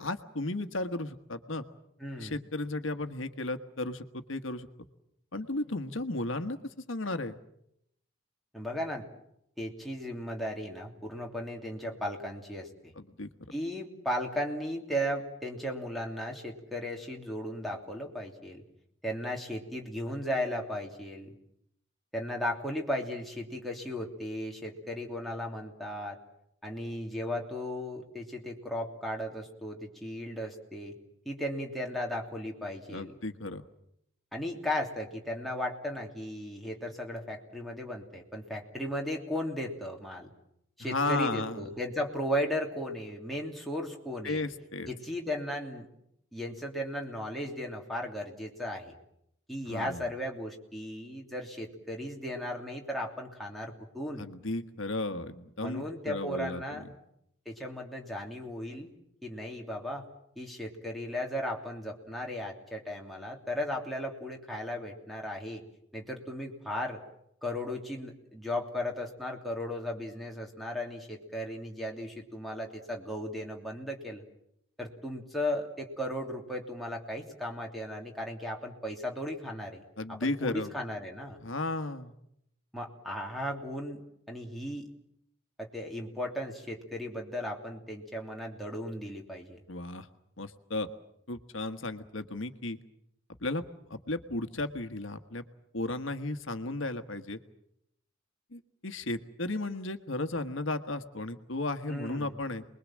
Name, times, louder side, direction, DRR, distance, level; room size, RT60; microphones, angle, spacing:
voice 1, 0.0-1.6 2.2-4.7 5.3-6.6 6.9-7.4 13.0-13.3 32.9-33.6 40.8-41.7 44.2-44.9 49.7-50.0 54.2-56.9 80.0-80.7 81.4-82.1 89.7-90.1 90.4-90.9 91.3-92.8 93.4-93.6 93.9-95.4 95.7-97.4 98.5-102.6, left 2 dB, 75° left, 9 dB, 1.4 m, -34 dB
voice 2, 2.0-2.4 8.5-9.1 9.6-12.9 13.5-18.6 19.0-21.3 22.1-26.2 26.6-31.0 31.2-33.1 34.3-40.3 40.8-44.4 44.9-45.9 46.3-48.9 49.5-54.3 55.6-56.9 57.4-58.9 59.2-60.0 60.4-65.6 65.9-67.0 67.4-74.2 74.8-79.8 80.1-81.4 82.7-84.0 84.3-84.9 85.6-89.6 101.9-102.3, left 1 dB, ahead, -1 dB, 3.0 m, -36 dB
29.0 x 21.5 x 7.5 m, 0.76 s
head